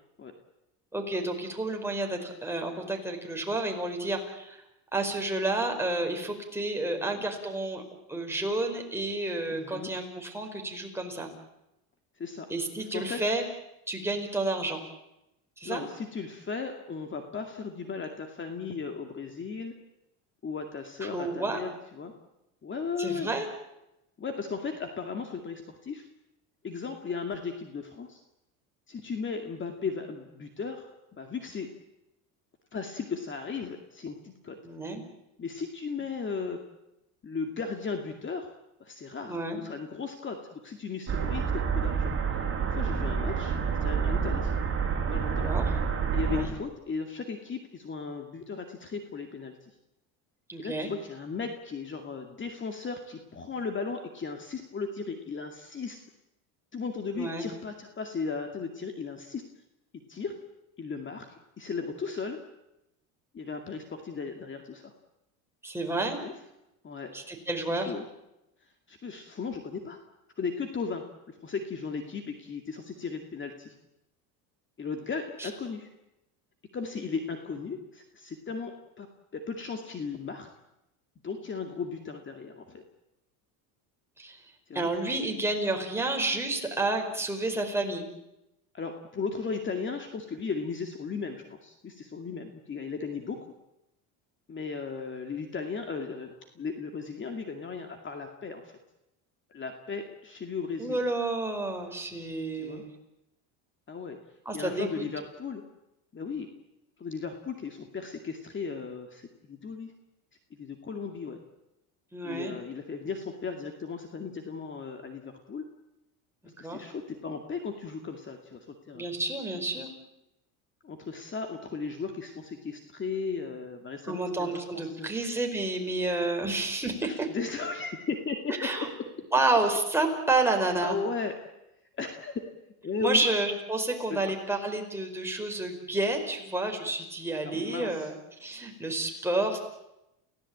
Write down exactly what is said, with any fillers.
Ouais. OK, donc ils trouvent le moyen d'être, heu, en contact avec le joueur. Ils vont lui dire: «À ce jeu-là, heu, il faut que tu aies, heu, un carton, heu, jaune et heu, Mmh quand il y a mh. un coup franc que tu joues comme ça C'est ça. et si Parce tu qu'en le fait fais, tu gagnes tant d'argent». C'est ça? non, si tu le fais, on va pas faire du mal à ta famille, heu, au Brésil ou à ta sœur, à ta Quoi? mère, tu vois? Ouais, ouais, C'est ouais, ouais. vrai? Ouais, parce qu'en fait, apparemment, sur les paris sportifs, exemple, il y a un match d'équipe de France, si tu mets Mbappé va buteur, bah, vu que c'est facile que ça arrive, c'est une petite cote. Ouais. Mais si tu mets, heu, le gardien buteur, bah, c'est rare, donc ça a Ouais. une grosse cote. Donc si tu mises sur lui, tu fais beaucoup d'argent. Une fois, j'ai vu un match, c'était en Italie, pas longtemps, D'accord. et il y avait une Ouais. faute et dans chaque équipe, ils ont un buteur attitré pour les pénaltys et là, tu vois qu'il y a OK. un mec qui est genre, heu, défenseur, qui prend le ballon et qui insiste pour le tirer. Il insiste! Tout le monde autour de lui: «Tire pas, Ouais. tire pas, c'est à toi de tirer». Il insiste, il tire, il le marque, il célèbre tout seul. Il y avait un pari sportif derrière derrière tout ça. C'est C'est vrai? pas ouf? Ouais, C'était quel c'est fou, hein? joueur? Je sais plus son nom, je connais pas. Je connais que Thauvin, le Français qui joue dans l'équipe et qui était censé tirer le pénalty et l'autre gars, inconnu et comme c'est il est inconnu, c c'est tellement pas il y a peu de chances qu'il marque, donc il y a un gros buteur derrière, en fait. C'est vraiment Alors lui, il fou. gagne rien, juste à sauver sa famille? Alors, pour l'autre joueur italien, je pense que lui, il avait misé sur lui-même, je pense. Lui, c'était sur lui-même, donc il a il a gagné beaucoup, mais heu, l'Italien, heu, le le Brésilien, lui, il gagne rien, à part la paix, en fait. La paix chez lui au Ouh là Brésil. là! Tu vois? C'est Ah ouais, ah il y a ça un joueur de dégoûte. Liverpool bah oui, un joueur de Liverpool qui a eu son père séquestré, heu, c'est il est d'où lui? Il est de Colombie, ouais et heu, il Ouais. a fait venir son père directement, sa famille directement, heu, à Liverpool parce que c'est D'accord. chaud, tu es pas en paix quand tu joues comme ça, tu vois, sur le terrain. Bien sûr, bien sûr. Entre ça, entre les joueurs qui se font séquestrer, heu, bah, récemment, Comment tu es c'était en train de France deux. briser mes mes, heu Je suis désolé. waouh, sympa la nana! Ah ouais! Eh Moi, je oui, je pensais qu'on c'est allait pas parler de de choses, heu, gaies, tu vois? Je me suis dit: ah «Allez, mince. heu, le sport,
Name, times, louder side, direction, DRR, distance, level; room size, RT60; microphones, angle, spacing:
voice 1, 0.9-4.6 4.9-7.8 8.1-11.3 12.5-13.4 13.9-14.8 15.6-15.8 21.0-21.6 23.0-23.5 34.6-35.0 39.2-39.6 45.3-45.7 46.3-46.5 50.5-50.9 57.2-57.5 65.6-66.2 67.1-67.9 75.4-75.5 84.2-84.4 84.7-88.1 100.8-102.9 104.4-105.0 112.1-112.5 116.4-116.9 118.9-119.9 124.1-127.1 128.5-128.9 129.3-131.0 133.0-138.1 138.4-139.6, right 2 dB, 5° right, 2 dB, 4.9 m, -30 dB
voice 2, 9.5-9.9 12.2-12.5 12.9-13.2 15.6-19.7 20.4-22.1 22.6-23.3 24.2-26.1 26.6-28.2 28.9-31.7 32.7-34.6 35.4-36.6 37.2-38.5 38.8-42.1 42.6-43.5 43.8-44.5 45.1-45.5 46.1-49.5 50.6-56.0 56.7-59.4 60.1-60.4 60.8-61.3 61.6-62.4 63.3-64.9 66.2-66.3 66.8-67.1 67.7-68.0 68.9-70.0 70.4-73.7 74.8-75.9 76.7-80.5 81.2-82.8 84.7-84.9 88.7-93.4 94.5-98.8 99.5-101.0 102.5-102.8 103.9-104.2 104.5-105.6 106.1-106.5 107.0-109.9 110.6-111.4 112.2-115.6 116.6-119.1 120.8-125.1 127.0-129.0 130.8-131.3 132.0-132.3 132.8-133.2 134.1-134.3 137.4-138.1, left 5 dB, 25° left, 5 dB, 2.4 m, -36 dB
sound 1, 41.1-46.4, right 6 dB, 30° right, 7.7 m, -28 dB
29.5 x 17.5 x 8.8 m, 0.89 s
cardioid pair, 125°, 42 cm